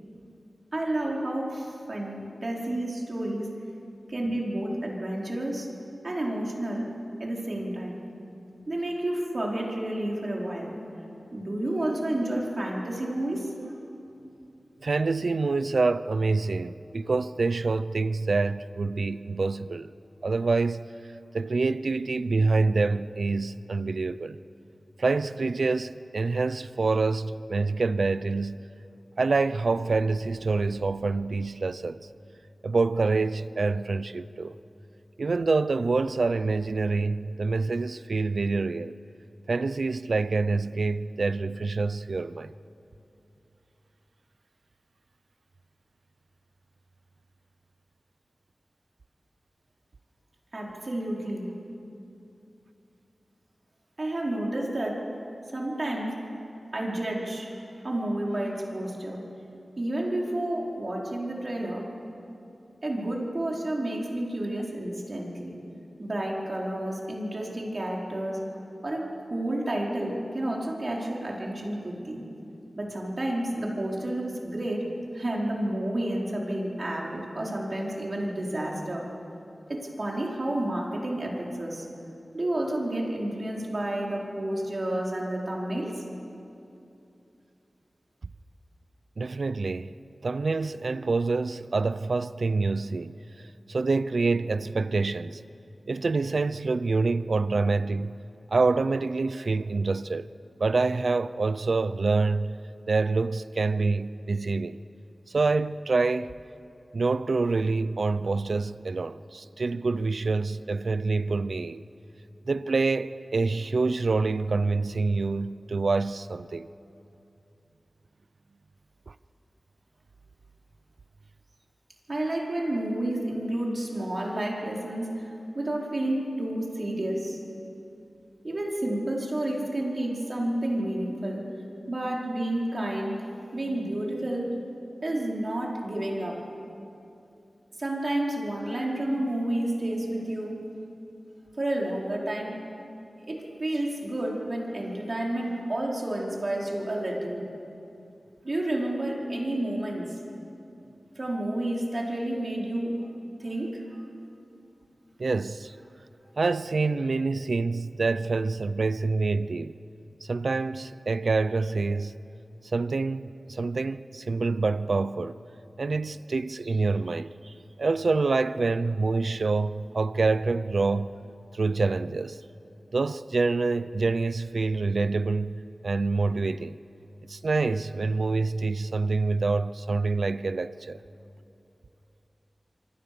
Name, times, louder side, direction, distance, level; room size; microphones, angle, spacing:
voice 1, 0.7-3.5 4.1-5.7 6.0-6.9 7.2-8.0 8.7-10.8 11.3-13.7 50.5-51.5 54.0-55.0 55.5-56.2 56.7-57.5 57.8-59.2 59.8-61.9 62.8-65.6 66.0-68.4 68.8-72.2 72.7-74.9 75.1-79.1 79.7-81.8 82.3-85.9 122.1-125.2 125.5-127.4 128.4-131.4 131.9-133.2 133.5-134.6 135.0-136.4 137.8-140.6 141.6-142.6 143.3-147.5 148.4-150.2 151.2-153.0 153.4-154.1, right 1 dB, 50° right, 4.7 m, -30 dB
voice 2, 14.8-19.9 20.2-20.9 21.3-24.4 25.0-28.6 29.2-32.1 32.6-34.6 35.2-39.0 39.5-42.5 89.2-89.9 90.2-95.4 95.9-98.2 98.5-100.3 100.6-102.5 102.9-104.8 105.3-106.3 106.9-111.8 112.5-116.7 119.1-119.2 155.2-155.8 156.4-159.8 160.2-162.2 162.7-165.4 165.8-167.5 167.8-171.1 171.5-172.4 172.9-176.8 177.3-181.0, right 3 dB, 75° right, 0.6 m, -26 dB
27.5 x 24.5 x 7.0 m
wide cardioid pair, 75°, 0 cm